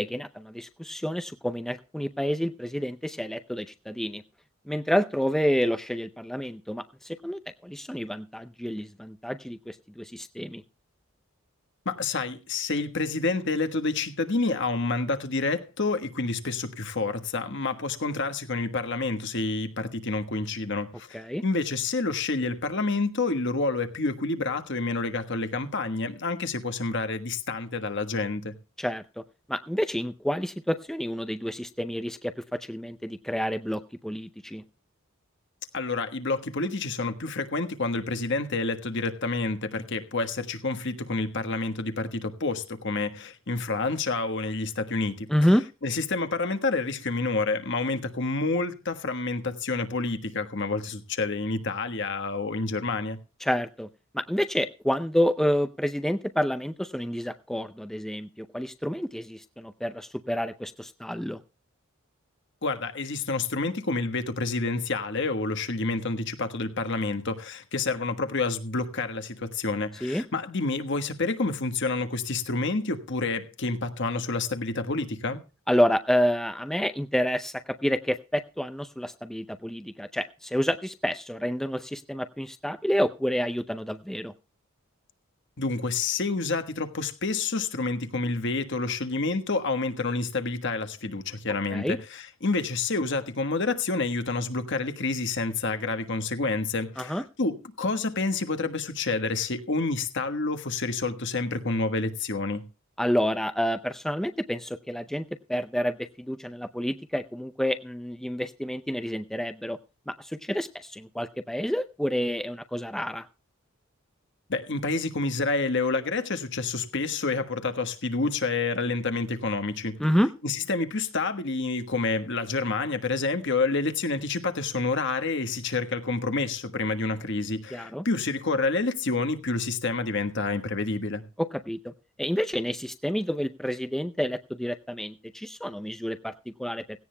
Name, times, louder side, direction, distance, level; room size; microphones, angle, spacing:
voice 1, 0.0-4.2 4.7-10.6 21.1-21.4 28.8-29.0 29.5-34.6 45.3-45.6 53.4-53.9 54.1-61.4 70.0-70.2 75.7-84.3 91.7-92.0 97.0-97.2 103.0-109.8 110.1-113.3 120.0-120.3 127.7-128.0 131.4-131.9 132.2-137.0, equal, ahead, 0.5 m, -29 dB
voice 2, 11.8-28.6 35.7-45.3 45.8-53.2 62.6-75.4 85.6-102.6 114.5-120.0 120.4-131.2, left 3 dB, 60° left, 1.4 m, -28 dB
17.0 x 16.5 x 2.2 m
head